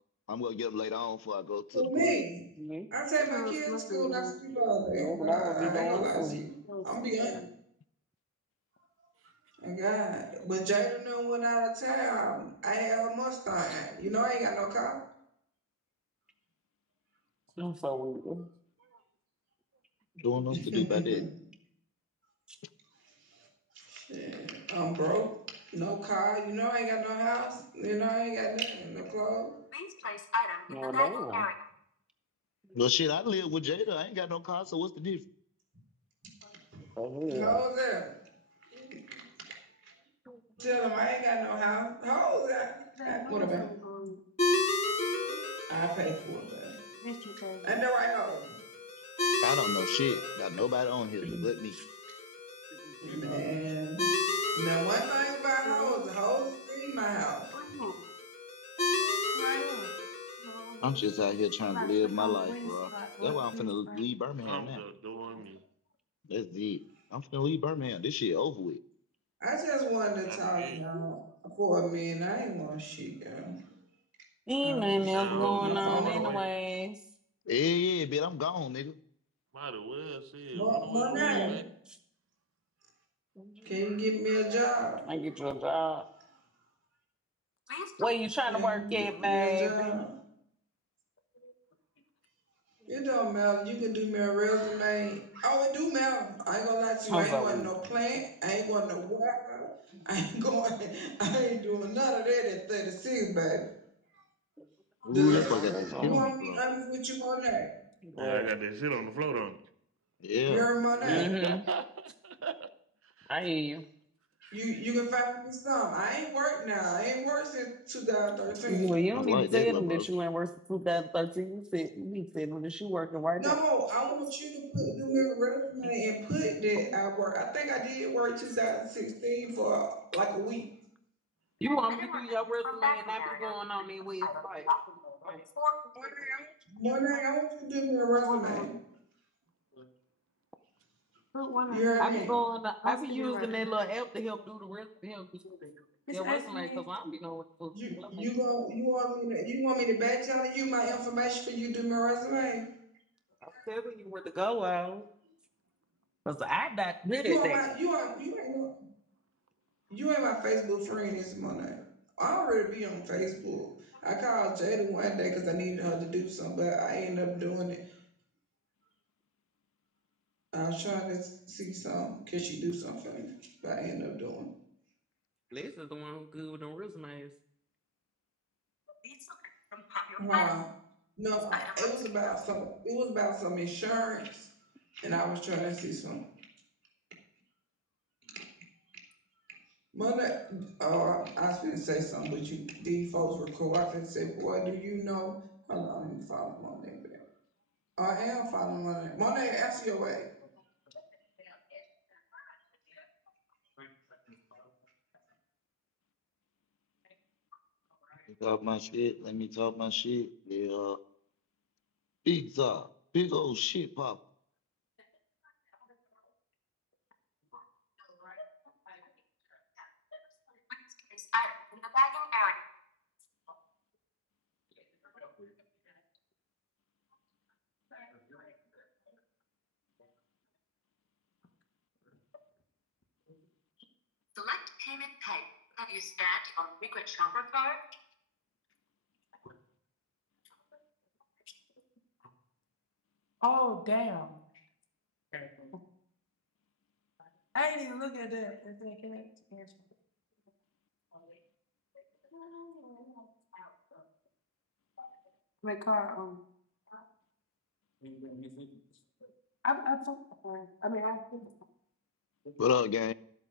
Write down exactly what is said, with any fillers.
I'm gonna get them later on before I go to the me. Mm-hmm. I take my kids to school not to people all day. Yeah, but I, I, I ain't gonna lie to you. I'm gonna be honest. God, but Jada knew went out of town. I had a Mustang. You know I ain't got no car. I'm so weird. Doing us to do about that. Shit, I'm broke. No car. You know I ain't got no house. You know I ain't got nothing. No clothes. Please place item in the dining area. Well, shit, I live with Jada. I ain't got no car, so what's the difference? Oh, yeah. How's that? Tell them I ain't got no house. How's that? What about? I pay for it, man. Ain't that right, ho? I don't know shit. Got nobody on here but me. Man. Now, one thing about hoes, the hoes in my house. I'm just out here trying to live my life, bro. That's why I'm finna leave Birmingham now. That's it. I'm finna leave Birmingham. This shit over with. I just wanted to talk, you know, for a minute. I ain't want shit, girl. Ain't nothing else going on anyways. Yeah, yeah, bitch, I'm gone, nigga. Might as well see it. One night. Can you give me a job? I get you a job. Where you trying to work at, baby? It don't matter. You can do me a resume. Oh, it do matter. I ain't gonna lie to you. I ain't going no plant. I ain't going no warehouse. I ain't going. I ain't doing none of that at thirty-six, baby. Ooh, that's what I you want me honest with you on that? Yeah, I got that shit on the floor, though. Yeah. You heard me on that? Mm-hmm. I hear you. You you can find me some. I ain't worked now. I ain't worked since two thousand thirteen. Well, you don't need to tell them that you ain't worked since two thousand thirteen. You said you need to tell them that you working right now. No, I want you to put do me a resume and put that I work. I think I did work two thousand sixteen for like a week. You want me to do your resume and I be going on their website? No, no, I want you to do me a resume. I be going. I be using that little app to help do the rest. Help do the resume because I don't be knowing what you you go. You want me to? You want me to back tell you my information for you to do my resume? I'm telling you where to go out. Cause I not good at that. You are. You ain't. You ain't my Facebook friend this morning. I already be on Facebook. I called Jada one day because I needed her to do something, but I ended up doing it. I was trying to see something. Can she do something for me? But I ended up doing. Les is the one who's good with them resumes. Uh, no, it was about some. It was about some insurance, and I was trying to see some. Mother, uh, I was going to say something, but you, these folks record. I can say, boy, do you know? Hold on, let me follow my name back. I am following my name. My name, ask your way. Talk my shit. Let me talk my shit. Yeah. Big top. Big old shit pop. Select payment type. Have you scanned on Liquid Shopper card? Oh, damn. I didn't even look at that. My car, um, I, I, I mean, I, what up, gang?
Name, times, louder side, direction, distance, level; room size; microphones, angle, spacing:
voice 1, 0.3-2.2 20.2-21.2 32.7-35.2 49.4-51.8 60.8-62.9 63.2-64.8 66.3-66.8 67.1-68.8 77.5-79.0 105.0-106.6 110.2-110.7 119.1-120.1 208.4-211.0 212.3-212.9 213.1-214.2 262.6-263.1, left 6 dB, 85° left, 0.4 m, -31 dB
voice 2, 1.7-2.4 2.9-6.5 6.8-7.4 9.6-15.0 20.5-21.3 23.9-25.4 25.7-29.6 36.7-36.8 37.3-38.1 38.7-39.2 40.6-43.7 45.2-45.4 45.7-46.8 47.6-48.6 53.0-54.1 54.6-57.6 59.0-59.1 69.4-71.2 71.6-73.6 74.6-76.2 80.5-81.7 83.6-85.1 88.5-90.1 92.9-103.7 105.1-105.6 106.0-107.7 110.5-111.3 114.4-118.9 123.4-130.6 136.7-138.7 141.7-142.3 147.7-152.7 157.2-158.7 159.9-161.8 162.2-163.7 164.0-167.8 170.5-173.3 173.6-174.5 180.2-180.6 181.2-184.5 185.0-186.2 188.3-188.4 189.9-195.3 195.7-197.0 198.0-200.3, right 2 dB, 60° right, 3.4 m, -31 dB
voice 3, 3.2-4.3 6.6-7.5 29.7-31.7 36.4-36.6 43.0-44.2 47.0-47.7 53.1-53.6 55.6-56.1 57.5-58.0 59.3-59.9 60.4-60.9 61.7-61.9 62.2-64.0 65.3-65.4 87.7-87.9 91.4-91.5 105.0-105.1 132.0-132.2 132.6-133.5 134.2-135.7 136.0-136.1 138.0-138.7 139.8-139.9 141.3-142.3 142.8-143.9 145.4-145.7 146.1-146.8 149.4-149.5 153.5-153.7 163.9-164.0 179.0-179.2 179.7-180.5 181.5-181.9 201.4-201.8 202.3-202.5 202.9-203.0 203.8-203.9 204.5-204.6 208.1-208.2 217.5-217.6 218.2-218.5 218.9-219.0 219.8-219.9 221.1-222.5 225.2-225.5 227.9-228.5 234.4-235.4 235.8-237.8 243.4-244.3 245.3-245.7 247.5-249.7 251.1-251.4 252.3-253.3 253.5-254.0 255.0-255.1 255.6-256.4 256.9-257.0 258.0-258.7 259.6-260.2 260.4-261.4, left 3 dB, 70° left, 1.4 m, -35 dB
voice 4, 4.9-6.5 17.6-18.5 24.4-24.5 30.7-31.4 37.0-37.6 40.3-40.4 50.6-50.7 51.2-51.8 52.7-53.0 74.5-77.0 81.1-81.6 83.4-83.7 85.1-86.0 88.0-90.0 97.1-97.7 104.6-104.7 105.3-106.2 108.0-108.5 111.1-111.6 113.3-113.9 118.7-123.6 126.8-127.0 131.6-134.6 135.2-135.4 136.2-136.5 137.1-137.2 142.0-145.4 146.1-148.3 153.4-155.0 156.3-157.6 175.5-177.3, equal, 5° right, 0.5 m, -34 dB
sound 1, 44.4-63.5, left 3 dB, 30° left, 1.7 m, -35 dB
voice 5, 64.4-65.6 70.3-70.8 75.1-76.4 79.5-81.6 108.1-109.6 111.0-112.7 113.2-113.3 114.5-114.6 145.6-145.7, right 5 dB, 90° right, 0.7 m, -36 dB
13.0 x 8.0 x 5.1 m
head